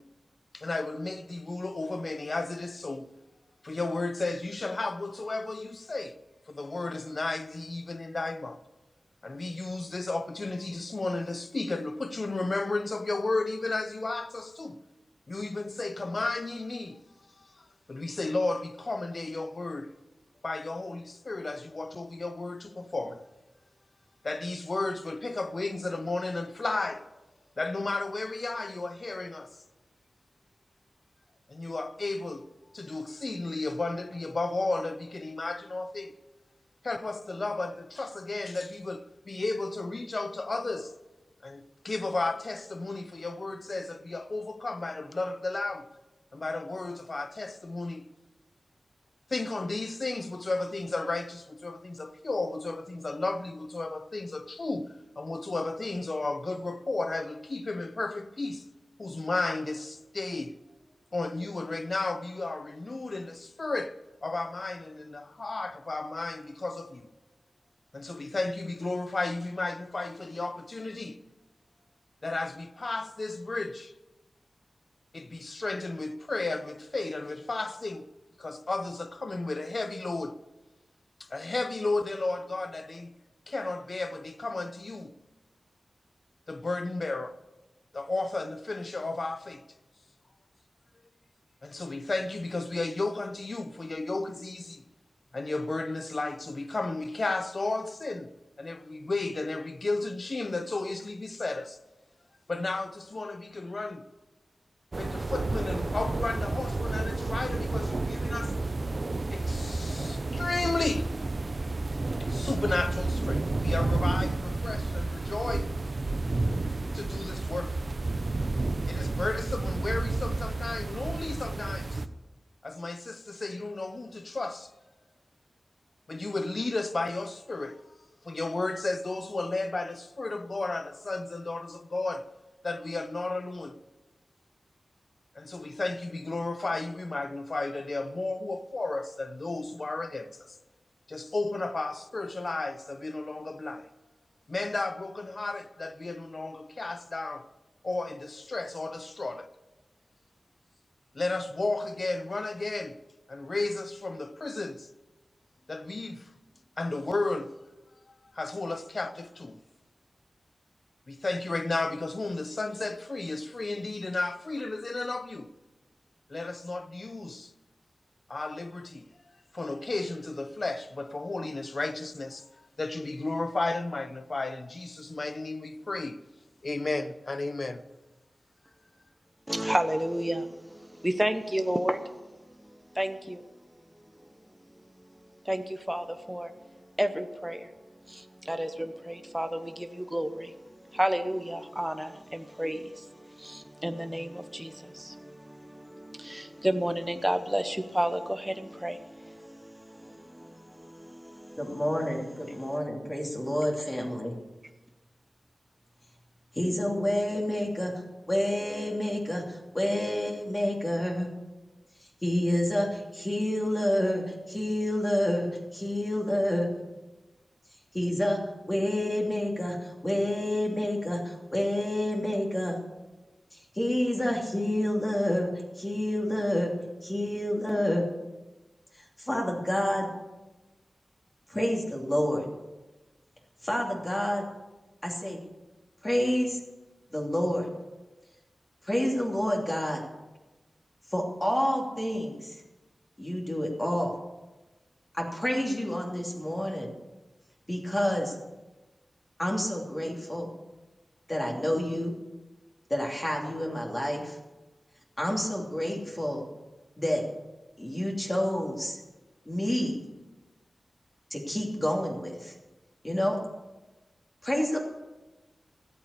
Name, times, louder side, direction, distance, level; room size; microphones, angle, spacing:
voice 1, 0.5-3.2 3.6-6.2 6.5-8.6 9.2-14.8 15.3-17.0 17.4-19.9 20.4-23.3 24.2-27.1 27.6-29.6 31.5-36.1 36.8-40.9 41.4-45.9 46.3-48.1 49.3-58.7 59.0-60.5 61.1-67.1 67.9-71.2 72.2-73.9 75.1-78.1 78.4-80.4 81.2-83.1 83.5-85.1 86.5-87.3 87.9-89.6 91.6-94.8 95.3-98.3 98.6-101.8 102.5-104.0 105.0-108.6 109.3-111.1 112.2-115.7 116.9-117.8 118.9-122.0 122.6-124.7 126.1-128.0 128.2-132.2 132.6-133.8 135.3-140.6 141.1-143.9 144.5-147.5 147.8-149.5 151.1-153.0 153.3-154.9 155.7-156.3 156.8-157.5 158.1-159.6 161.1-165.5 166.3-167.5 168.3-169.1 169.5-176.2 176.6-177.8, left 2 dB, 50° left, 0.7 m, -33 dB
sound 1, 104.9-122.1, right 2 dB, 45° right, 0.6 m, -31 dB
voice 2, 179.5-182.0 182.9-183.4 185.5-186.5 187.0-187.7 188.1-201.8 202.5-202.8, equal, 5° right, 0.9 m, -32 dB
voice 3, 201.6-204.4 206.5-211.3 212.2-216.7 217.9-218.4 218.7-222.8 223.5-225.5 225.8-226.7 227.0-228.1 229.2-230.1 231.5-232.5 233.6-234.5 235.0-235.4 236.0-236.6 237.1-237.7 238.8-240.0 241.1-242.6 243.2-244.1 245.1-246.9 247.7-248.3 249.4-250.5 251.3-252.1 252.9-254.4 255.2-256.4 257.0-257.2 257.8-259.0 259.5-260.0 261.3-262.5 263.0-263.4 264.4-264.8, left 1 dB, 20° left, 3.0 m, -28 dB
13.5 x 8.4 x 8.4 m
wide cardioid pair, 90°, 0 cm